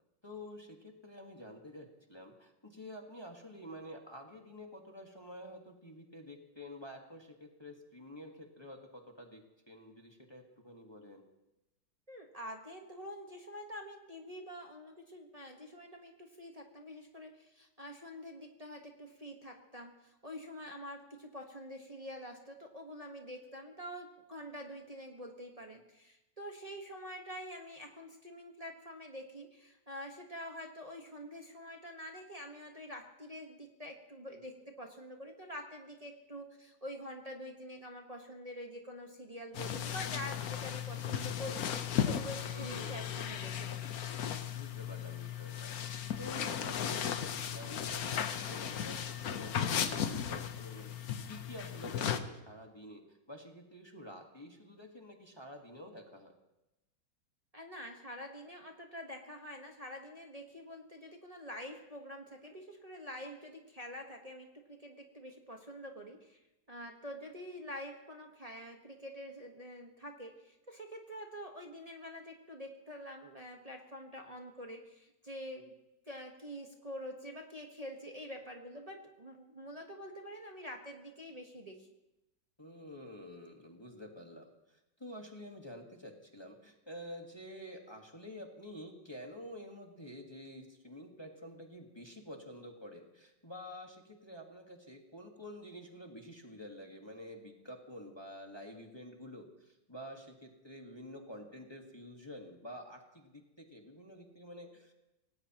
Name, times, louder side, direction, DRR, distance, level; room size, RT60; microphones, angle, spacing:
voice 1, 0.2-11.2 42.5-43.3 44.5-56.3 82.6-104.9, left 1 dB, 15° left, 2 dB, 1.4 m, -49 dB
voice 2, 12.1-19.9 20.2-43.9 57.5-66.4 66.7-75.7 76.1-81.8, equal, 25° right, 1 dB, 1.2 m, -46 dB
sound 1, 39.5-52.2, left 9 dB, 60° left, 1.2 m, -36 dB
26.5 x 18.0 x 3.0 m, 0.94 s
omnidirectional pair, 1.9 m